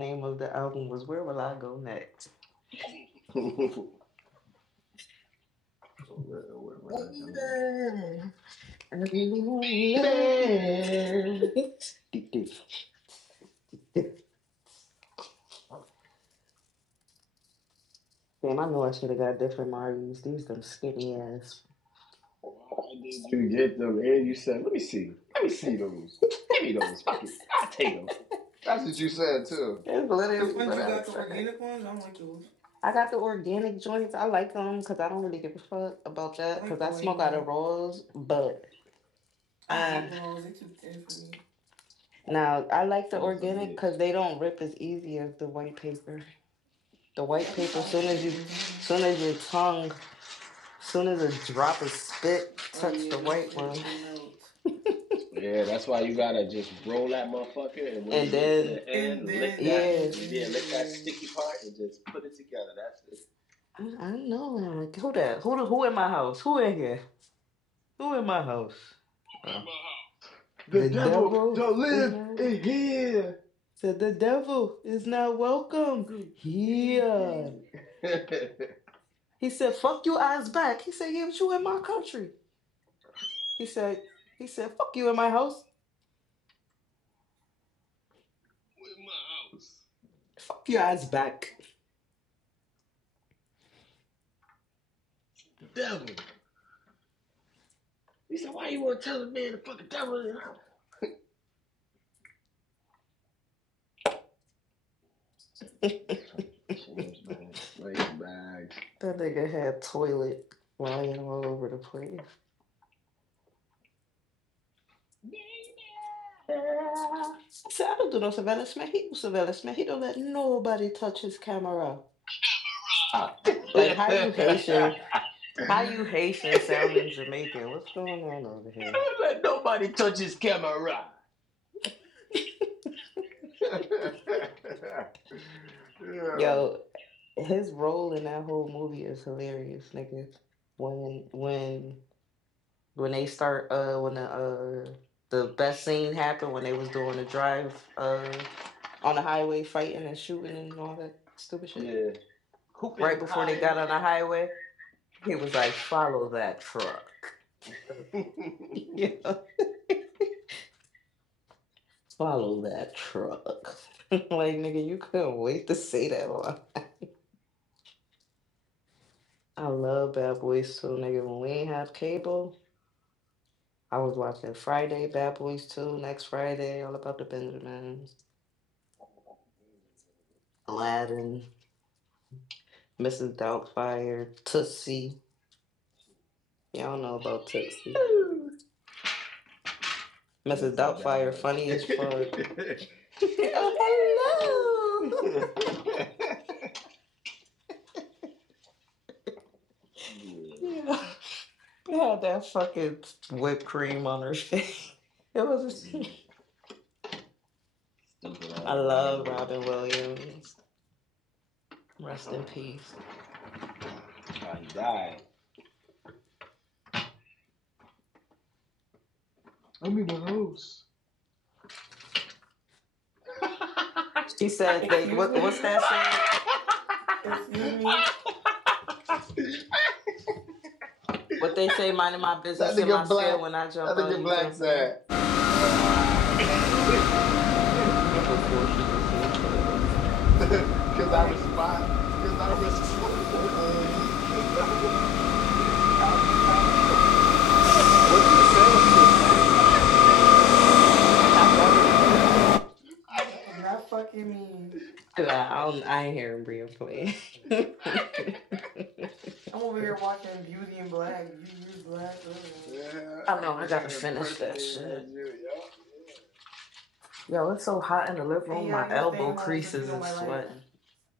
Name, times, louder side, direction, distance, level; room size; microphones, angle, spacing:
voice 1, 0.0-2.3 2.7-3.0 6.9-10.5 10.8-10.9 11.4-13.2 13.9-14.1 15.2-15.8 18.4-21.6 25.6-25.7 26.2-26.9 27.8-28.7 29.9-31.4 32.8-38.6 39.7-40.2 41.1-41.2 42.3-46.3 47.2-50.4 50.8-52.4 52.7-54.3 54.6-55.5 58.1-58.8 59.6-60.1 63.7-67.0 68.0-68.9 69.4-69.6 70.7-71.6 71.9-72.5 73.8-76.1 76.4-77.5 79.4-82.3 83.6-84.0 84.4-85.6 90.4-91.7 105.6-107.8 109.0-110.4 110.8-112.2 117.5-122.0 123.7-124.9 125.7-128.9 131.7-133.1 133.8-133.9 134.3-134.4 135.5-135.6 136.3-136.8 137.4-140.3 140.8-142.0 143.0-145.0 145.3-148.5 149.0-151.1 151.4-151.9 153.0-154.5 155.2-157.3 157.6-158.0 158.7-160.7 162.2-166.9 169.6-172.5 173.9-178.1 180.7-181.5 183.0-185.1 186.7-187.9 190.4-192.3 192.8-192.9 193.2-195.5 197.9-198.0 200.0-200.2 200.6-201.5 201.9-204.9 205.3-206.2 208.6-210.3 212.0-212.9 224.4-226.2 231.4-234.9 237.8-240.1 245.2-245.3 248.1-250.0 251.4-252.2 255.2-258.0 258.7-259.1 259.8-259.9 263.3-265.0 267.3-270.6, left 5 dB, 35° left, 1.1 m, -30 dB
voice 2, 2.7-3.9 6.1-7.4 9.1-9.3 9.6-11.5 22.4-26.1 26.5-27.2 27.5-28.1 28.7-29.8 42.2-42.3 43.2-43.8 47.4-49.6 50.2-51.0 51.3-52.7 53.2-53.3 53.7-53.8 55.4-62.9 69.3-70.4 70.7-71.3 71.6-73.4 76.1-76.2 76.7-77.3 78.0-78.7 83.1-83.6 88.8-89.5 95.7-96.3 98.3-100.5 104.0-104.2 106.8-108.8 110.9-111.0 115.2-117.4 122.3-126.1 126.4-128.2 128.8-131.1 133.6-136.6 146.8-147.4 148.2-149.0 151.8-152.2 152.7-153.7 154.6-154.7 155.5-155.9 156.8-156.9 157.7-157.8 158.1-159.0 187.2-188.5 188.9-190.1 190.5-190.7 191.0-191.4 191.7-194.7 195.0-196.7 197.2-197.4 200.0-200.7 207.0-207.2 208.2-209.4 209.6-210.1 212.1-212.6 212.9-215.2 216.9-217.0 219.8-220.8 221.7-221.9 222.1-222.3 223.3-224.3 224.7-225.0 225.3-230.4 231.1-231.8 232.6-233.4 233.8-234.9 235.5-237.4 237.7-237.9 239.2-239.5 239.9-241.8 242.2-243.2 243.8-244.9 245.4-245.7 247.0-248.6 249.1-250.2 250.9-251.4 251.9-252.0 252.8-253.7 254.7-255.4 257.8-258.2 258.5-258.7 259.2-259.3 262.3-266.2 266.5-266.8 267.1-267.3, left 2 dB, 20° left, 1.8 m, -31 dB
voice 3, 30.3-32.5 36.5-37.5 39.7-41.4 47.4-48.9 52.7-54.5 58.9-61.1 224.8-225.6 227.2-228.0 239.4-239.5 241.0-241.8 242.8-244.1 246.0-247.8 253.1-254.8 257.0-257.1 259.5-262.8 268.5-270.5, right 6 dB, 75° right, 2.0 m, -35 dB
sound 1, 235.1-252.6, left 10 dB, 55° left, 0.6 m, -20 dB
8.9 x 3.9 x 4.5 m
hypercardioid pair, 75°, 0 cm